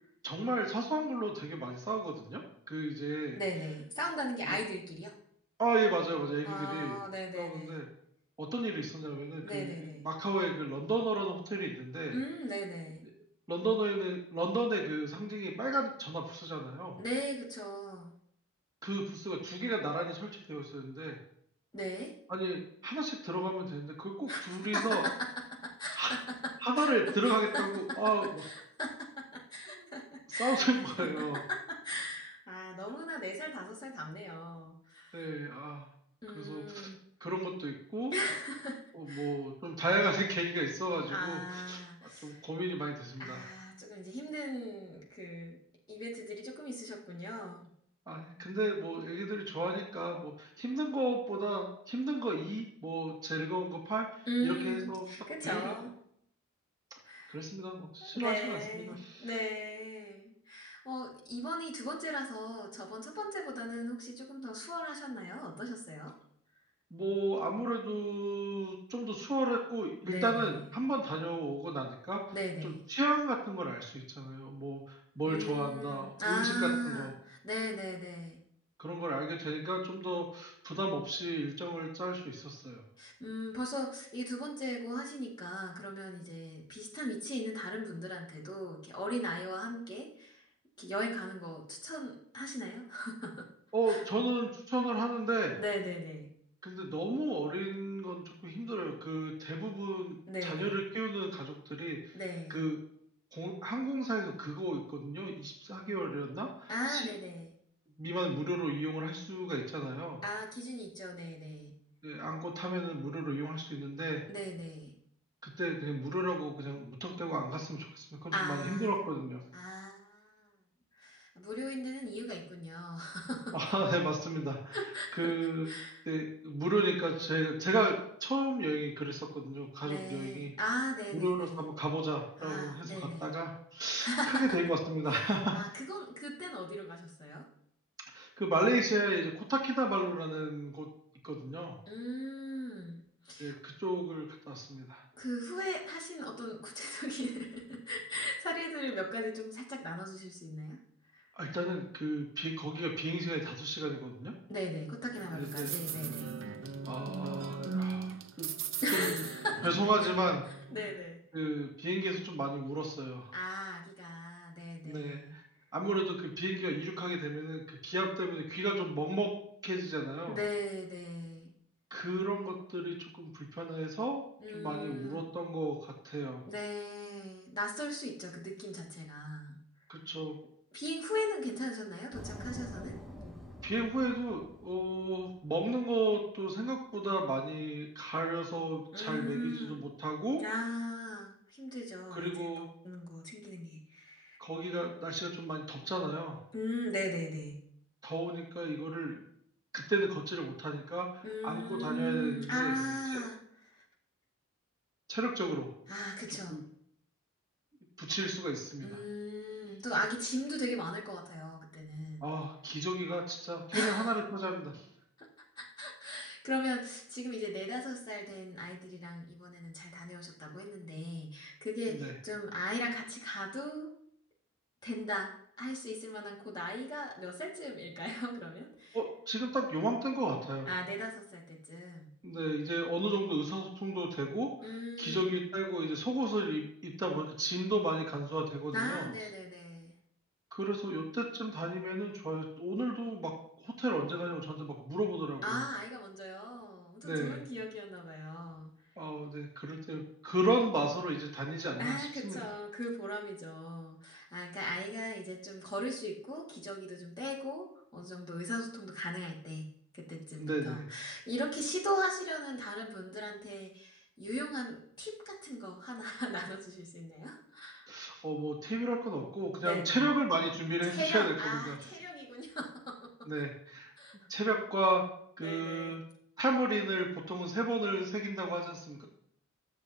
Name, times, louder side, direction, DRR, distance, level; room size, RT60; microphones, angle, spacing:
voice 1, 0.2-2.4 2.7-3.4 5.6-7.0 7.4-7.9 8.4-9.7 10.0-12.1 13.5-16.9 18.8-21.2 22.3-25.0 26.0-26.2 26.6-28.4 29.7-30.0 30.4-31.4 35.1-35.9 36.3-36.9 37.2-38.1 38.9-41.4 41.7-43.4 48.1-55.1 55.4-55.7 57.3-59.3 66.9-72.2 72.6-77.1 78.8-82.8 93.7-95.5 96.6-102.2 102.5-102.8 103.3-107.1 108.0-110.2 112.0-114.2 115.4-119.4 123.5-124.8 125.1-125.7 126.1-128.0 128.2-130.5 131.1-135.6 138.1-140.9 141.2-141.8 143.4-145.0 151.4-154.3 155.3-155.7 156.9-158.5 158.9-159.2 159.6-160.4 161.3-163.3 164.8-165.4 165.7-169.3 169.6-170.4 171.9-174.2 174.5-176.4 179.9-180.4 183.6-190.4 192.1-192.7 194.4-196.4 198.0-199.2 199.7-202.7 203.1-203.2 205.1-205.7 206.5-206.6 208.0-209.0 212.2-214.9 221.9-222.1 228.9-230.7 232.2-239.1 240.5-243.3 243.6-245.6 247.0-247.4 249.0-252.4 260.4-260.8 267.9-271.8 273.3-273.9 274.3-275.0 275.4-276.0 276.4-279.1, right 1 dB, 20° right, -1 dB, 2.2 m, -34 dB
voice 2, 3.4-5.1 6.4-7.8 9.4-10.1 12.1-13.0 17.0-18.1 21.7-22.1 24.3-26.2 26.8-26.9 27.3-27.6 28.4-35.3 36.2-37.0 38.1-38.8 39.1-39.4 41.1-42.5 43.2-45.6 45.9-47.7 54.3-55.9 57.0-57.4 58.0-66.1 70.1-70.7 72.3-72.8 75.3-78.4 83.0-90.4 90.8-93.5 93.9-94.0 95.6-96.3 100.3-100.8 102.1-102.6 106.7-107.5 110.2-111.7 114.3-114.9 118.3-118.9 119.5-120.5 120.9-123.5 124.7-125.3 125.7-126.0 129.8-131.6 132.4-133.3 134.0-134.6 135.1-137.4 141.9-143.5 145.2-150.8 151.1-151.2 154.5-156.4 158.8-159.7 160.7-161.2 163.3-165.4 170.3-171.5 174.4-175.3 176.4-179.6 180.7-182.9 188.9-189.8 190.4-194.4 196.5-197.6 201.2-203.4 203.7-203.8 205.9-206.6 208.8-212.3 213.7-214.2 215.6-223.9 224.8-229.0 230.7-232.1 234.6-235.2 238.7-239.9 245.4-248.7 251.8-257.7 257.9-259.7 259.9-267.9 269.6-270.1 270.8-273.1 274.0-274.2 275.4-275.9, equal, 20° left, -2 dB, 2.0 m, -39 dB
sound 1, 155.2-161.0, right 6 dB, 70° right, 0.8 m, -39 dB
sound 2, 182.1-185.8, left 1 dB, ahead, 1.9 m, -47 dB
22.0 x 7.8 x 2.8 m, 0.68 s
head